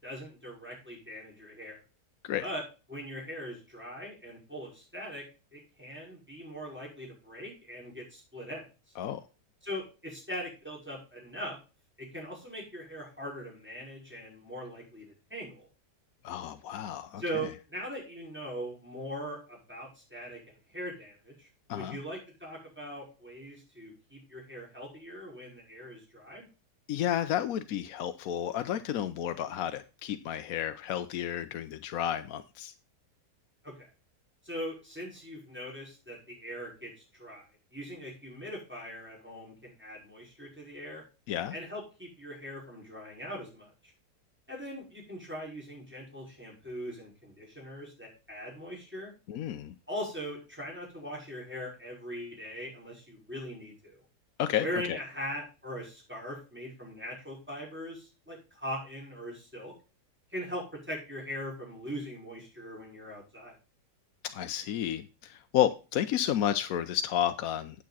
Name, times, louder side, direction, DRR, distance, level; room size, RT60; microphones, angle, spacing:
voice 1, 0.0-1.8 2.4-2.6 2.9-5.2 5.5-8.9 9.6-11.6 12.0-15.7 17.2-26.5 33.6-33.9 34.4-37.4 37.7-41.0 41.5-43.9 44.5-49.1 49.9-54.0 54.6-59.7 60.3-63.6, equal, 5° right, -4 dB, 5.5 m, -41 dB
voice 2, 16.2-17.2 21.7-22.0 26.9-32.7 41.3-41.5 49.3-49.7 54.4-55.0 64.3-67.8, left 10 dB, 65° left, 9 dB, 1.0 m, -31 dB
8.8 x 8.2 x 4.1 m, 0.31 s
omnidirectional pair, 1.8 m